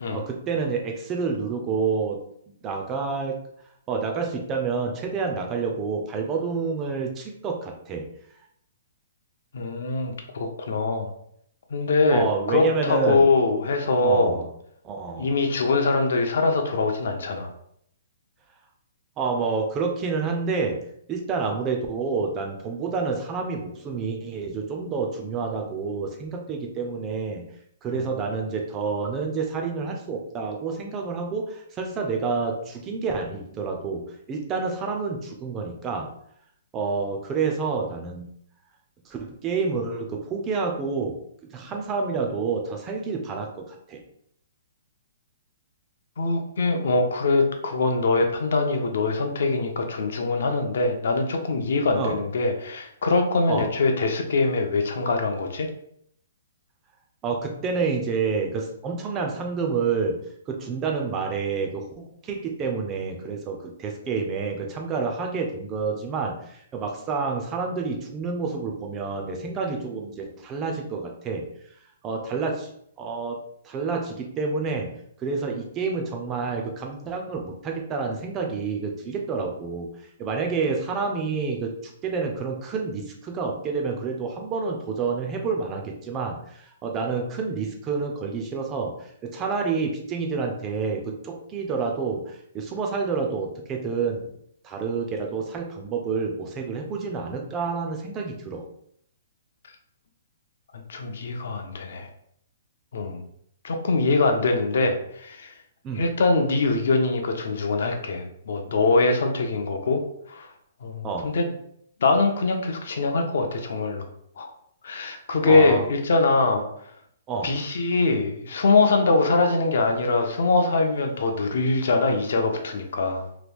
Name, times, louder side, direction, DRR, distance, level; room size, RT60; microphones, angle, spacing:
voice 1, 0.1-2.2 2.6-3.4 3.9-8.0 12.1-13.2 14.0-14.5 14.8-15.3 19.2-20.8 21.1-27.4 27.8-34.0 34.3-36.1 36.7-38.3 39.1-41.1 41.5-44.0 51.9-52.2 53.5-53.7 57.2-60.1 60.5-71.4 72.0-72.7 73.0-73.4 73.6-74.9 75.2-79.9 80.2-94.2 94.6-98.7 105.8-106.0 111.0-111.3 115.4-115.9 117.3-117.5, right 4 dB, 15° right, 2 dB, 0.3 m, -28 dB
voice 2, 9.5-11.1 11.7-14.4 15.2-17.5 46.2-55.7 100.7-102.1 102.9-103.2 103.6-105.5 105.9-110.0 110.3-110.5 110.8-111.5 112.0-114.1 114.4-114.5 114.8-116.6 117.4-123.2, left 3 dB, 65° left, 4 dB, 0.5 m, -23 dB
2.9 x 2.2 x 3.4 m, 0.70 s
hypercardioid pair, 175°, 0 cm